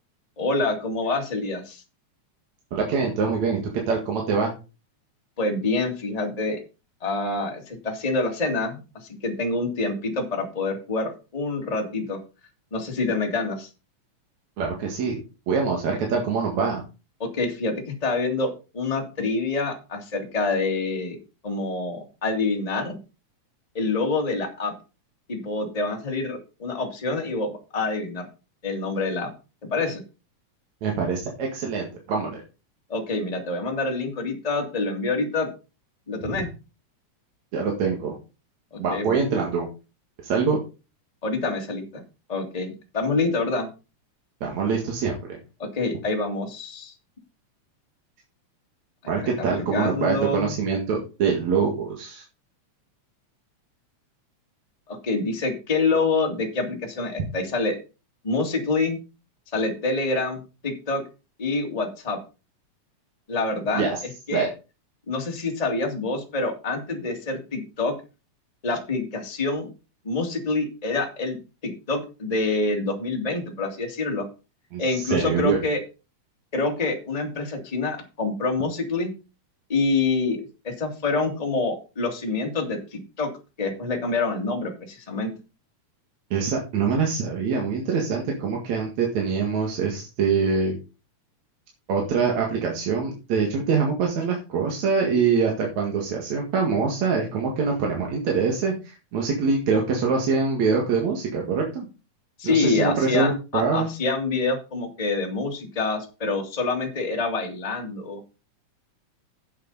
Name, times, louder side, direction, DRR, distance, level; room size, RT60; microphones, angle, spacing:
voice 1, 0.4-1.8 5.4-6.6 7.0-12.2 12.7-13.7 17.2-17.7 18.0-21.2 21.4-23.0 23.7-24.7 25.3-28.3 28.6-29.3 29.7-30.0 32.9-35.5 36.1-36.5 38.9-39.1 41.2-42.0 42.3-43.7 45.6-46.9 49.4-50.5 54.9-57.8 58.2-59.0 59.5-61.0 61.4-62.2 63.3-63.8 64.3-64.5 65.1-67.9 68.6-69.7 70.0-71.4 71.6-74.2 74.8-75.8 76.5-79.1 79.7-80.4 80.6-83.3 83.6-85.3 102.4-108.2, left 3 dB, 15° left, 2 dB, 1.8 m, -26 dB
voice 2, 2.7-4.5 14.6-15.2 15.5-16.8 30.8-32.4 37.5-38.2 38.8-39.7 40.2-40.6 44.4-45.1 49.1-52.2 63.7-64.0 64.3-64.5 74.7-75.7 86.3-90.8 91.9-101.9 102.4-103.9, right 5 dB, 70° right, 0 dB, 3.1 m, -24 dB
11.0 x 8.2 x 4.1 m, 0.31 s
omnidirectional pair, 3.4 m